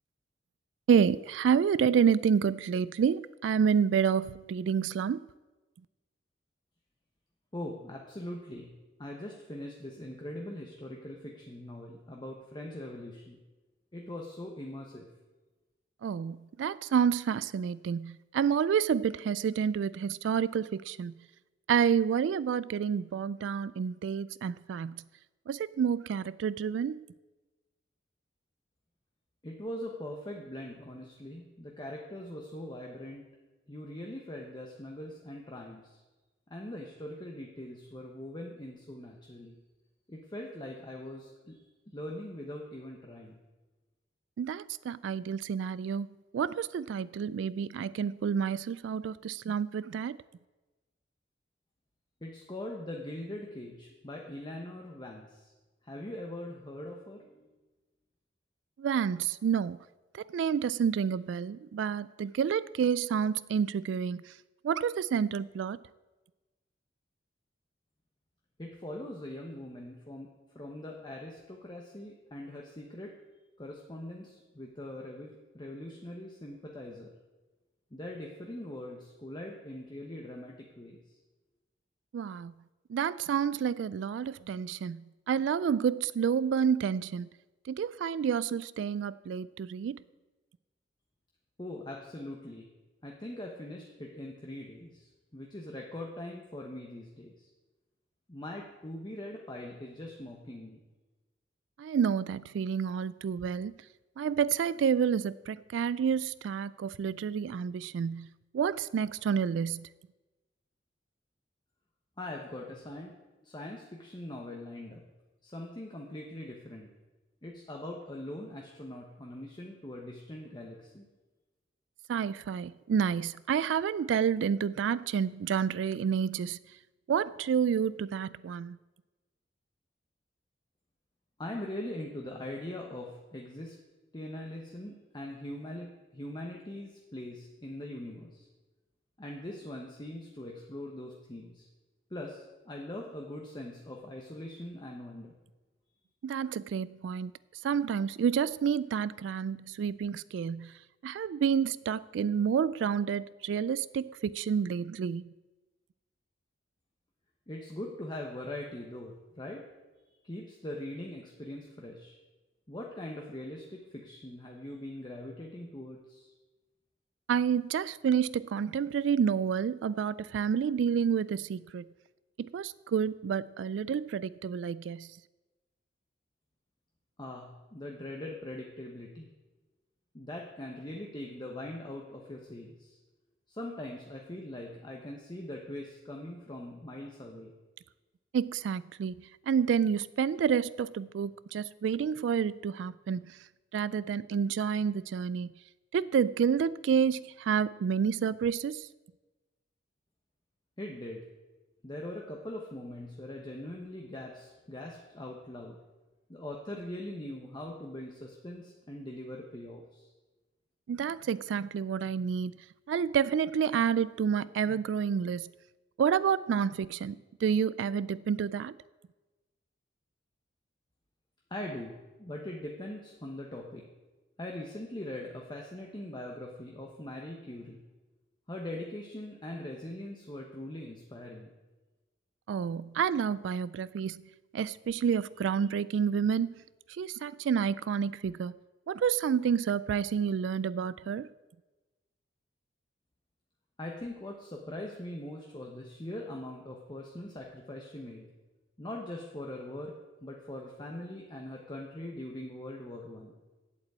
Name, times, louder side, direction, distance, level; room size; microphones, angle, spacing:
voice 1, 0.9-5.2 16.0-21.1 21.7-25.0 25.5-27.0 44.4-46.1 46.3-50.2 58.8-59.8 60.1-64.2 64.6-65.8 82.1-82.5 82.9-85.0 85.3-87.3 87.7-90.0 101.8-103.7 104.2-108.3 108.5-109.9 122.1-126.6 127.1-128.8 146.2-147.3 147.6-150.7 151.0-155.2 167.3-171.9 172.4-175.1 188.3-189.2 189.5-193.2 193.7-195.5 195.9-198.9 210.9-212.5 212.9-215.5 216.0-218.7 232.5-234.2 234.5-236.5 237.0-238.6 238.9-241.3, right 7 dB, 90° right, 0.3 m, -29 dB
voice 2, 7.5-8.7 9.0-13.4 13.9-15.0 29.4-33.3 33.7-36.0 36.5-39.6 40.1-41.6 41.9-43.4 52.2-55.5 55.8-57.6 68.6-70.3 70.5-73.1 73.6-77.1 77.9-81.2 91.6-92.7 93.0-97.4 98.3-100.8 112.2-113.1 113.4-115.0 115.4-116.9 117.4-121.1 131.4-133.8 134.1-138.5 139.2-141.7 142.1-145.3 157.5-159.7 160.2-162.2 162.7-166.3 177.2-179.3 180.1-183.0 183.5-187.5 200.8-201.2 201.8-205.8 206.3-210.1 221.5-223.8 224.4-227.8 228.5-231.5 243.8-248.3 248.8-249.9 250.2-253.3, left 1 dB, 25° left, 1.1 m, -42 dB
8.4 x 8.1 x 8.2 m
head